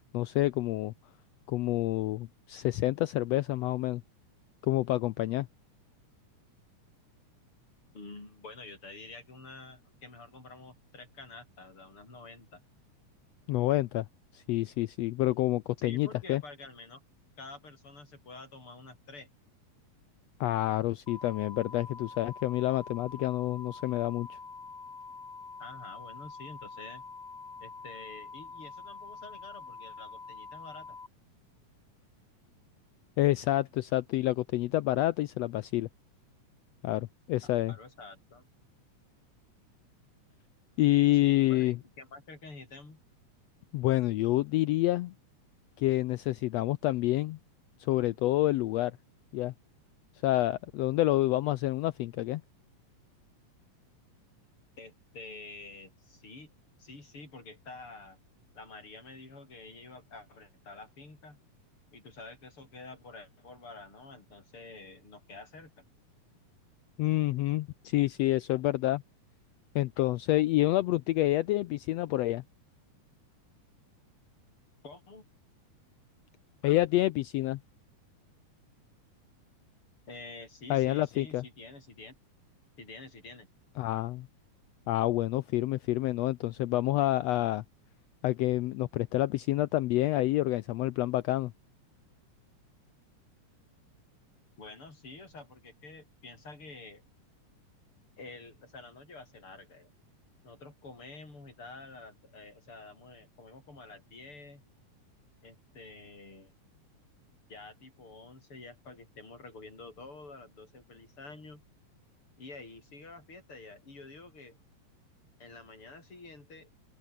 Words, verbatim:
no sé, como, como sesenta cervezas más o menos, como para acompañar. Mm, bueno, yo te diría que una, que mejor compramos tres canastas, o sea, unas noventa. Noventa, sí, sí, sí, pero como Sí, costeñitas, porque ¿qué? para que al menos cada persona se pueda tomar unas tres. Claro, sí, también es verdad, es que tú sabes que a mí la matemática no, no se me da mucho. Ajá, bueno, sí, entonces, este, y, y eso tampoco sale caro porque la costeñita es barata. Exacto, exacto, y la costeñita es barata y se la vacila, claro, esa es. Claro, exacto. Sí, bueno, Y ¿y qué más crees que necesitemos? bueno, yo diría que necesitamos también, sobre todo el lugar, ¿ya? O sea, ¿dónde lo vamos a hacer? ¿En una finca, qué? Este, sí, sí, sí, porque esta, la María me dijo que ella iba a prestar la finca y tú sabes que eso queda por ahí, por Baranova, entonces nos queda cerca. Ujú, sí, sí, eso es verdad. Entonces, y una preguntita, ¿ella tiene piscina por allá? ¿Cómo? Ella tiene piscina Eh, sí, allá en sí, la sí, finca. sí tiene, sí tiene, sí tiene, sí tiene. Ah, ah, bueno, firme, firme, ¿no? Entonces vamos a, a, a que nos preste la piscina también, ahí organizamos el plan bacano. Bueno, sí, o sea, porque es que piensa que el, o sea, la noche va a ser larga. Ya. Nosotros comemos y tal, a- eh, o sea, damos, eh, comemos como a las diez, este, ya tipo once ya es para que estemos recogiendo todo, a las doce feliz año, y ahí sigue la fiesta ya. Y yo digo que en la mañana siguiente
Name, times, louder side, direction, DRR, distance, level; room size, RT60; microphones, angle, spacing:
voice 1, 0.1-0.9 1.5-4.0 4.6-5.5 13.5-14.0 14.3-16.4 20.4-24.3 33.2-35.9 36.8-37.7 40.8-41.8 43.7-45.1 45.8-47.4 47.9-48.9 49.3-49.5 50.2-52.4 67.0-69.0 69.7-72.4 76.6-77.6 80.7-81.4 83.8-84.3 84.9-87.6 88.2-91.5, left 16 dB, 85° left, 1.4 m, -28 dB
voice 2, 7.9-12.6 15.8-17.0 17.4-19.3 25.6-27.0 27.6-31.0 37.7-38.5 40.9-43.0 54.8-56.5 56.8-58.2 58.5-61.4 61.9-65.8 74.8-75.2 80.1-82.1 82.8-83.5 94.6-97.0 98.2-99.9 100.4-104.6 105.4-106.5 107.5-111.6 112.4-114.6 115.4-116.7, left 3 dB, 40° left, 8.4 m, -48 dB
sound 1, 21.1-31.1, left 4 dB, 25° left, 1.7 m, -46 dB
open air
omnidirectional pair, 3.6 m